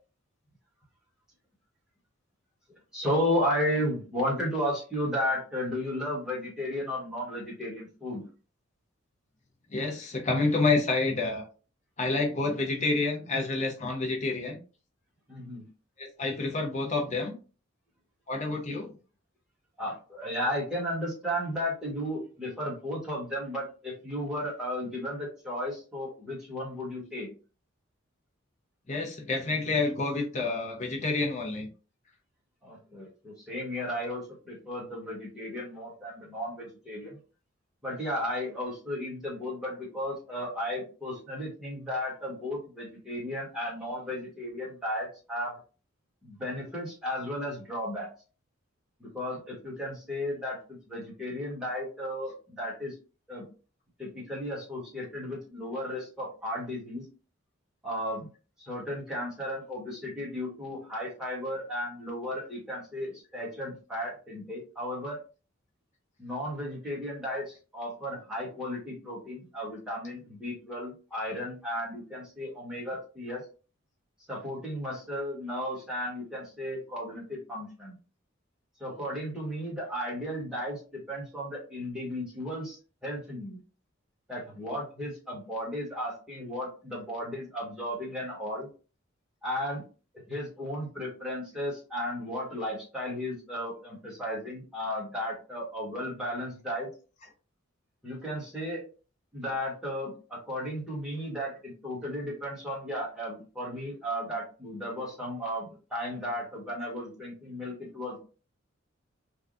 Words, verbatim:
So I wanted to ask you that uh, do you love vegetarian or non-vegetarian food? Yes, so coming to my side, uh, I like both vegetarian as well as non-vegetarian. Mhm. Yes, I prefer both of them. What about you? Uh, yeah, I can understand that you prefer both of them, but if you were uh, given the choice, so which one would you take? Yes, definitely I will go with uh, vegetarian only. Okay, so same here. I also prefer the vegetarian more than the non-vegetarian. But yeah, I also eat the both. But because uh, I personally think that uh, both vegetarian and non-vegetarian diets have benefits as well as drawbacks. Because if you can say that with vegetarian diet, uh, that is uh, typically associated with lower risk of heart disease, uh, certain cancer and obesity due to high fiber and lower, you can say, saturated fat intake. However, non-vegetarian diets offer high quality protein, uh, vitamin B twelve, iron, and you can say omega threes, supporting muscle, nerves, and you can say cognitive function. So according to me, the ideal diet depends on the individual's health needs, that what his uh, body is asking, what the body is absorbing and all, and his own preferences and what lifestyle he's uh, emphasizing, uh, that uh, a well-balanced diet, you can say that uh, according to me that it totally depends on, yeah, uh, for me uh, that there was some uh, time that when I was drinking milk, it was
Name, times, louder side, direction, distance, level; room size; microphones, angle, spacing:
voice 1, 2.9-8.2 15.3-15.7 19.8-27.3 32.6-37.2 37.8-45.5 46.2-48.1 49.0-52.9 53.3-53.4 54.0-57.0 57.8-58.3 58.6-65.2 66.2-73.4 74.3-78.0 78.8-83.6 84.3-88.7 89.4-89.8 90.3-96.9 98.0-98.8 99.3-108.2, equal, 5° right, 1.3 m, -34 dB
voice 2, 9.7-11.4 12.0-14.6 16.0-17.3 18.3-18.9 28.9-31.7, left 3 dB, 35° left, 0.6 m, -28 dB
3.4 x 2.3 x 2.5 m
head